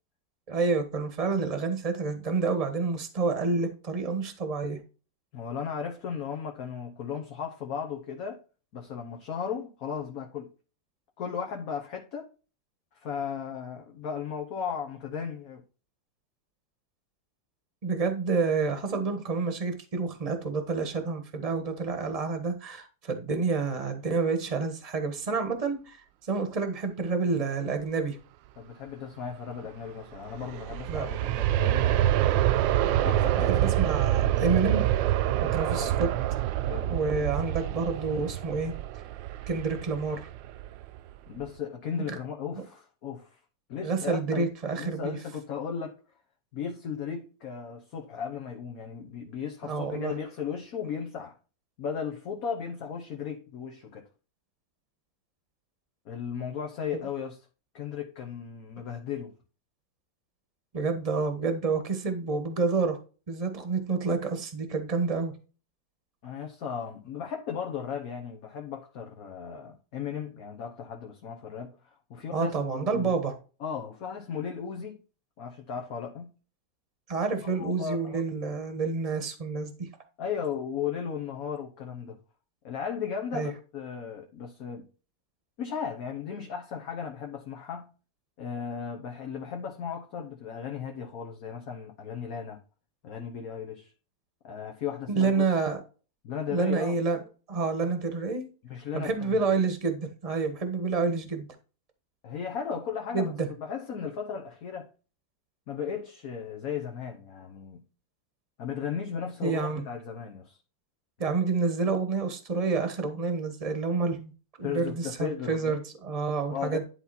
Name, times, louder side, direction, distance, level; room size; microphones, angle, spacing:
voice 1, 0.5-4.8 17.8-28.2 30.9-31.1 32.8-32.9 33.4-34.9 35.5-36.1 36.9-38.7 39.5-40.3 42.1-42.2 43.8-45.2 49.6-50.1 60.7-63.0 63.3-65.3 72.3-73.4 77.1-79.9 83.3-83.5 95.1-95.8 96.5-97.2 97.5-98.5 98.9-101.5 103.1-103.5 109.4-109.8 111.2-114.3 114.6-116.8, right 4 dB, 20° right, 1.2 m, -28 dB
voice 2, 5.3-8.4 8.7-10.5 11.2-12.3 12.9-15.6 28.6-32.5 33.0-33.8 35.6-35.9 36.6-37.1 41.3-43.4 43.7-44.5 44.8-46.0 46.5-51.3 51.8-54.1 56.0-57.4 57.7-59.3 66.2-73.2 73.6-75.0 75.4-76.3 77.4-78.2 80.2-82.2 82.6-84.9 85.6-87.9 88.4-92.6 93.0-93.9 94.4-95.4 96.2-96.9 98.6-99.5 102.2-103.3 103.6-104.9 105.7-107.8 108.6-110.6 114.6-115.8 116.5-116.8, left 7 dB, 55° left, 1.4 m, -36 dB
Aircraft, 30.1-41.0 41.4-41.5, right 13 dB, 80° right, 1.2 m, -26 dB
11.0 x 4.0 x 4.2 m
omnidirectional pair, 2.1 m